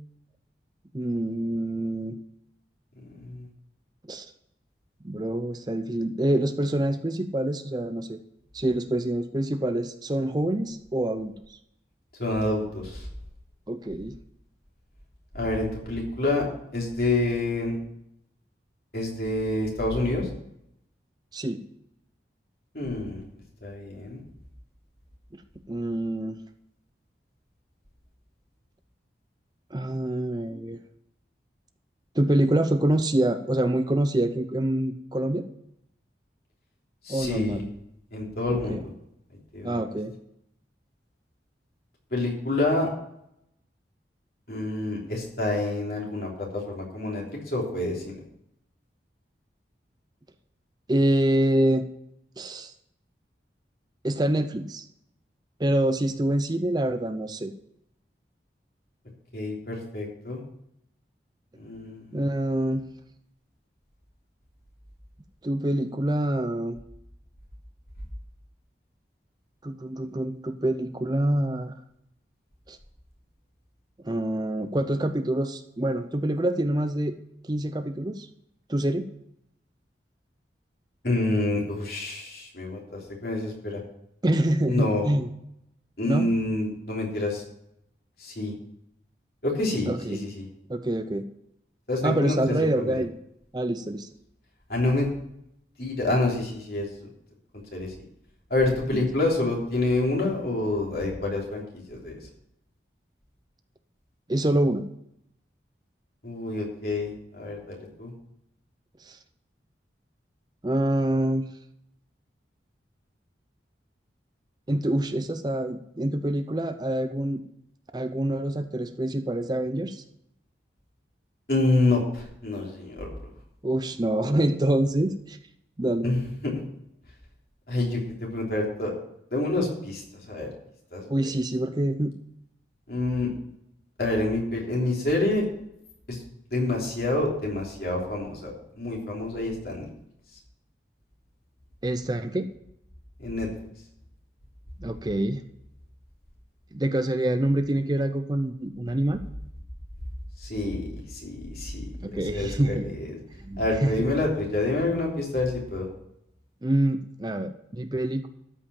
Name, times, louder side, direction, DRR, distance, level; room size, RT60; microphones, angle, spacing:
voice 1, 0.9-2.2 4.1-4.3 5.0-8.2 8.5-11.6 13.7-14.1 21.3-21.6 25.3-25.4 25.7-26.4 29.7-30.8 32.1-35.5 37.1-37.6 38.5-38.8 39.6-40.1 50.9-51.9 52.4-52.7 54.0-54.8 55.6-57.5 62.1-62.8 65.4-66.8 69.6-71.7 72.7-72.8 74.0-77.2 77.4-78.3 78.7-79.0 84.2-85.3 86.0-86.3 89.9-90.2 90.7-91.2 92.0-93.1 93.5-94.1 98.9-99.0 104.3-104.8 109.0-109.2 110.6-111.5 114.7-117.4 117.9-120.0 123.6-125.4 125.8-126.1 131.1-132.2 141.8-142.5 144.8-145.4 146.7-149.2 152.0-152.9 153.4-154.1 156.6-158.3, right 1 dB, 25° right, 9 dB, 0.6 m, -26 dB
voice 2, 12.2-13.1 15.3-16.5 16.7-17.8 18.9-20.3 22.7-23.2 23.6-24.2 37.0-37.6 38.1-38.8 39.5-39.8 42.1-42.9 44.5-48.2 59.3-60.4 61.5-62.2 81.0-83.8 84.7-85.0 86.0-87.4 88.2-88.5 89.4-90.4 91.9-93.0 94.7-95.1 95.8-97.1 97.7-97.9 98.5-101.6 101.9-102.2 106.2-108.1 121.5-123.1 126.0-126.6 127.7-128.9 129.3-130.5 130.9-131.3 132.9-133.3 134.0-135.5 136.1-136.2 136.5-139.9 143.2-143.5 150.4-153.2 153.6-155.9, left 2 dB, 55° left, -2 dB, 3.4 m, -27 dB
13.0 x 5.5 x 7.2 m, 0.78 s
head